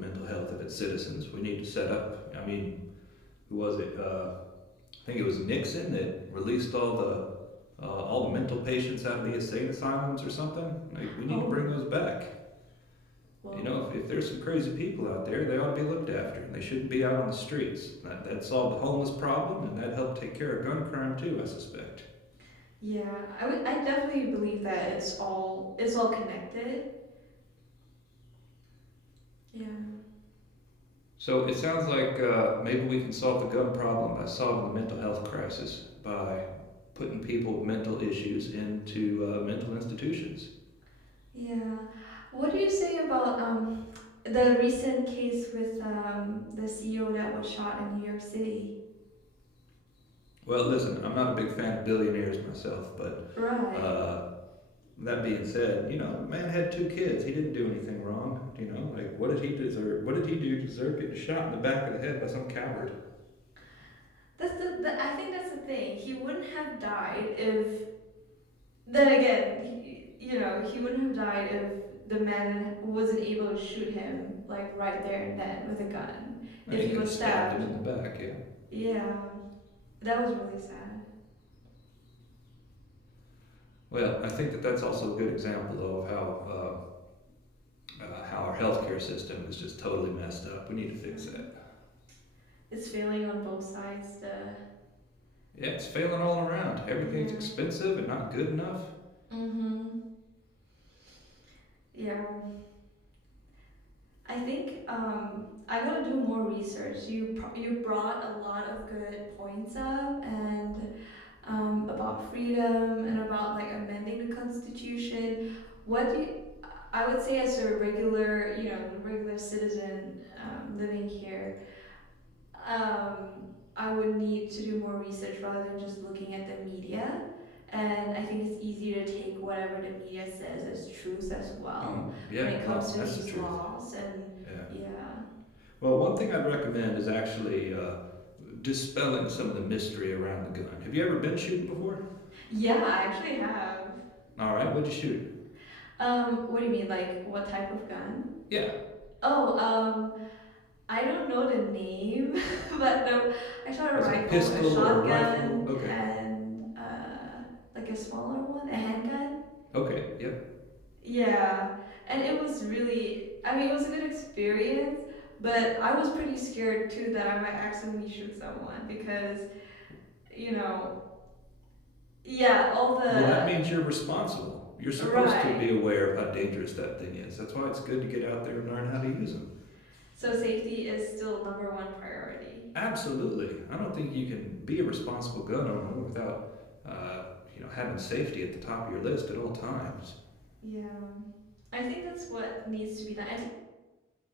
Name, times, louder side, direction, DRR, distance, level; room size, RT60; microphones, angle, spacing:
voice 1, 0.0-2.7 3.5-4.4 5.0-7.2 7.8-12.3 13.5-22.1 31.2-36.6 37.0-40.5 50.4-53.4 53.7-54.3 55.0-63.0 76.7-78.4 83.9-86.8 88.0-91.7 95.6-98.9 131.8-133.5 134.4-134.7 135.8-138.0 138.4-142.2 144.4-145.3 148.5-148.8 154.0-155.9 159.7-160.4 173.1-179.5 182.7-186.4 186.8-190.1, left 2 dB, 55° left, 2 dB, 0.4 m, -31 dB
voice 2, 11.0-11.7 13.4-13.7 22.4-26.8 29.5-30.0 41.3-43.9 44.2-48.7 53.4-53.9 63.6-63.9 64.4-67.8 68.9-71.7 72.1-77.5 78.7-79.4 80.0-81.0 91.1-91.4 92.7-94.6 97.0-97.5 99.3-99.9 101.1-101.2 101.9-102.4 104.3-116.3 116.9-122.0 122.6-123.4 123.8-127.2 127.7-134.3 134.7-135.2 142.3-144.0 145.6-148.2 149.2-150.4 150.9-157.4 157.7-159.4 161.0-169.9 170.3-170.9 172.2-173.5 175.0-175.6 180.2-182.6 190.6-191.3 191.7-193.4, equal, 60° right, -4 dB, 0.9 m, -31 dB
3.2 x 2.4 x 2.2 m, 1.1 s
head